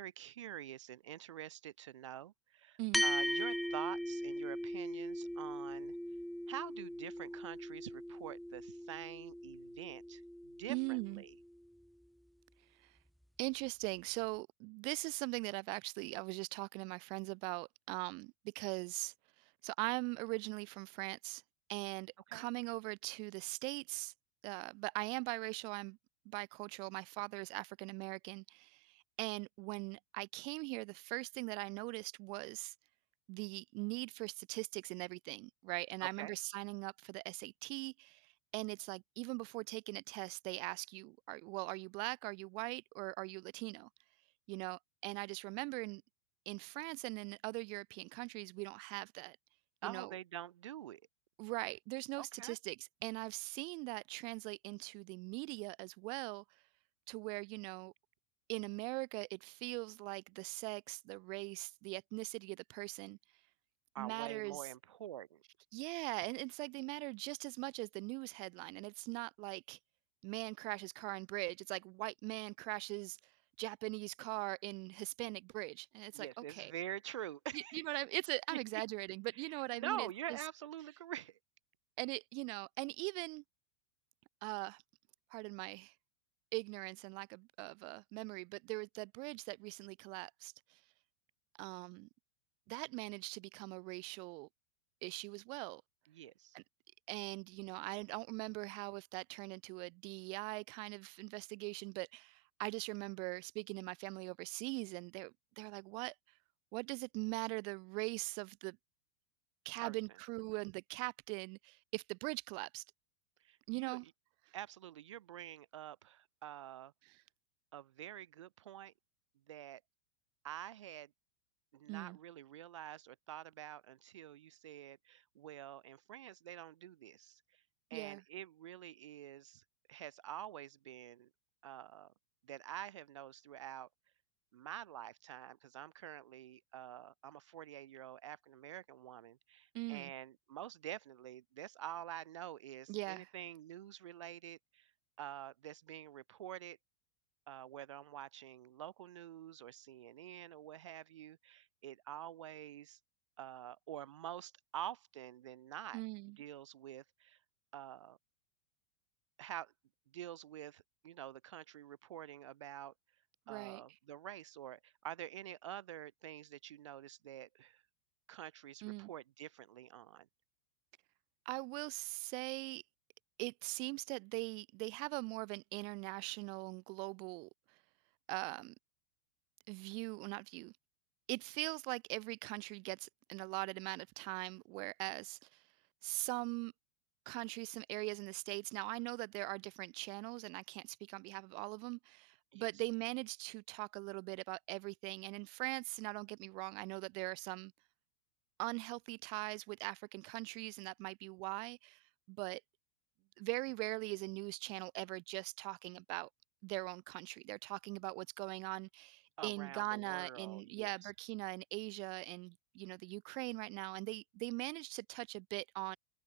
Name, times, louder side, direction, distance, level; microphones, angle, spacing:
voice 1, 0.0-6.0 6.5-11.3 22.3-22.5 36.0-36.3 49.8-51.0 52.2-52.6 63.9-65.4 76.1-77.8 78.5-78.6 79.3-81.4 96.1-96.6 109.8-109.9 110.5-110.6 113.4-114.1 114.5-116.9 117.7-118.9 119.5-119.8 120.4-121.1 121.7-127.6 127.9-129.6 129.9-131.3 131.6-132.1 132.4-133.9 134.5-144.9 145.2-146.8 147.5-153.0 153.4-156.0 156.4-157.4 157.7-158.2 159.4-159.7 160.1-162.9 163.5-167.8 168.3-170.3 192.5-192.8 209.4-211.1, right 12 dB, 80° right, 7.5 m, -47 dB
sound 1, 2.9-11.6, equal, ahead, 2.2 m, -39 dB
voice 2, 10.7-11.2 12.8-13.0 13.4-21.4 21.7-24.1 24.4-26.0 26.2-32.7 33.3-43.9 44.5-46.0 46.4-49.4 49.8-50.1 51.4-56.6 57.1-57.9 58.5-63.2 64.0-64.7 65.7-69.8 70.2-73.3 73.6-76.7 77.5-80.1 82.0-83.4 84.4-84.8 85.3-85.9 86.5-90.8 91.6-92.1 92.7-94.5 95.0-95.8 96.5-96.6 97.1-106.1 106.7-108.8 109.6-112.8 113.7-114.0 114.5-114.6 117.0-117.2 121.9-122.2 127.9-128.2 139.7-140.1 142.9-143.3 155.9-156.4 163.5-163.8 168.8-169.1 171.4-172.8 173.4-177.8 178.3-178.7 179.7-180.7 181.3-185.6 186.0-186.7 187.2-197.7 198.6-202.6 203.4-206.3 206.6-216.0, right 33 dB, 35° right, 3.3 m, -41 dB
supercardioid pair, 180°, 15 cm